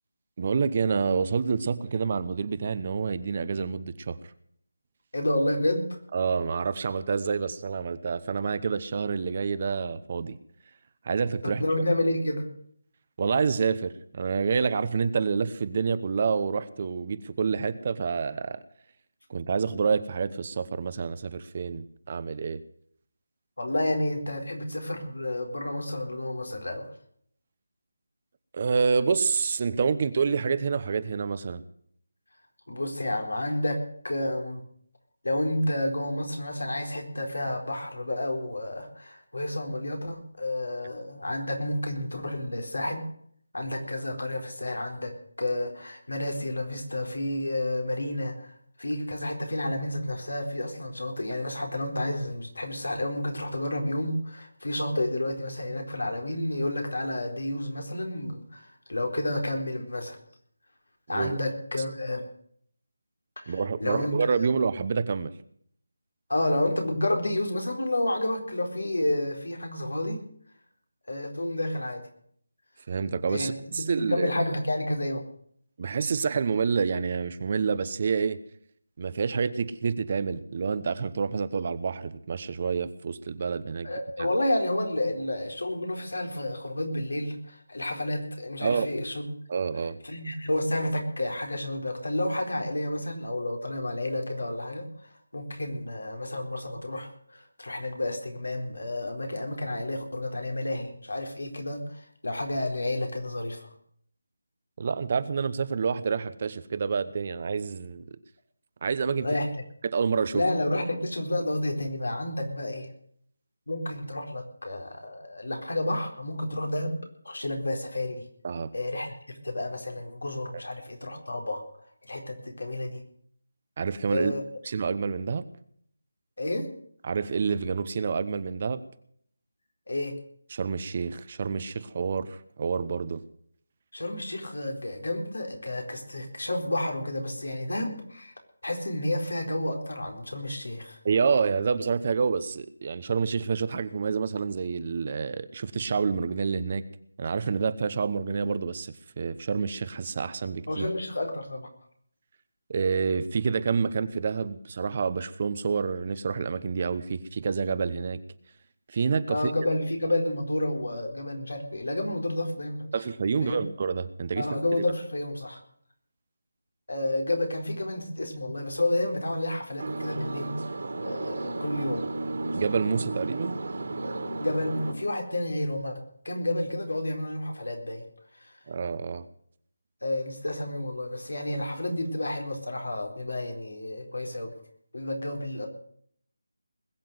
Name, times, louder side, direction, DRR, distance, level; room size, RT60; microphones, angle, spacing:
voice 1, 0.4-4.2 6.1-10.4 11.0-11.6 13.2-18.6 19.3-22.6 28.5-31.6 61.1-61.4 63.5-65.3 72.9-74.3 75.8-78.4 79.0-83.9 84.2-84.3 88.6-88.9 89.5-90.0 104.8-108.1 108.8-109.3 109.8-110.4 118.4-118.7 123.8-124.3 124.7-125.5 127.0-128.8 130.5-133.2 141.0-146.9 147.2-150.9 152.7-158.2 158.9-159.5 162.9-164.5 164.7-164.8 172.5-173.6 178.7-179.3, right 5 dB, 35° right, 14 dB, 1.0 m, -28 dB
voice 2, 5.1-6.0 11.4-12.5 23.6-26.9 32.7-34.6 35.2-43.0 43.5-60.2 61.1-62.2 63.4-64.2 66.3-70.2 71.1-72.0 73.3-75.2 83.8-89.3 90.0-103.7 109.2-109.5 110.3-112.9 113.7-117.0 117.2-118.3 118.7-119.1 119.4-121.6 122.0-123.0 124.1-124.4 126.4-126.7 129.9-130.1 133.9-138.3 138.6-141.0 150.7-151.7 159.3-162.9 163.4-163.6 164.4-165.6 166.9-170.6 171.0-172.3 174.4-178.0 178.4-178.5 180.0-184.5 184.9-185.7, left 1 dB, 85° left, 4 dB, 4.2 m, -30 dB
sound 1, 169.8-174.9, right 2 dB, 60° right, 2.7 m, -33 dB
20.5 x 7.6 x 7.8 m, 0.64 s
figure-of-eight pair, 165°, 0 cm